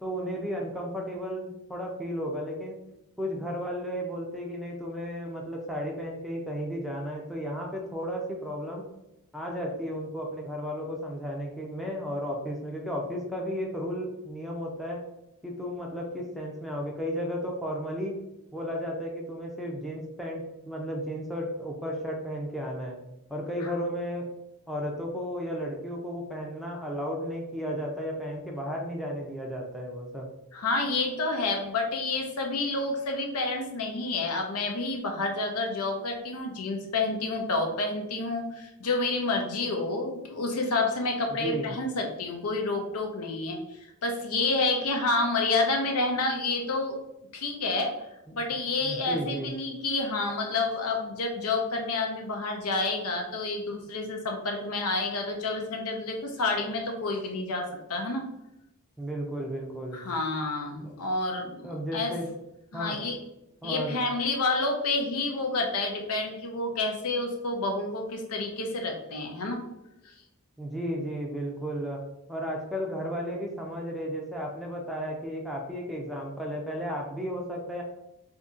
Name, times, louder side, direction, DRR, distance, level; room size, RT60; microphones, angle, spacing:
voice 1, 0.0-2.8 3.2-8.9 9.3-15.0 15.4-18.2 18.5-23.0 23.3-24.3 24.7-30.3 41.3-41.8 48.3-48.4 48.8-49.5 59.0-60.0 60.8-60.9 61.6-62.3 62.7-63.0 63.6-64.0 70.6-72.0 72.3-77.8, equal, ahead, -1 dB, 0.5 m, -34 dB
voice 2, 30.5-43.6 44.0-47.0 47.3-47.9 48.3-58.3 59.9-62.2 62.7-63.2 63.6-69.6, left 3 dB, 85° left, 2 dB, 0.7 m, -29 dB
2.8 x 2.6 x 3.6 m, 0.89 s
head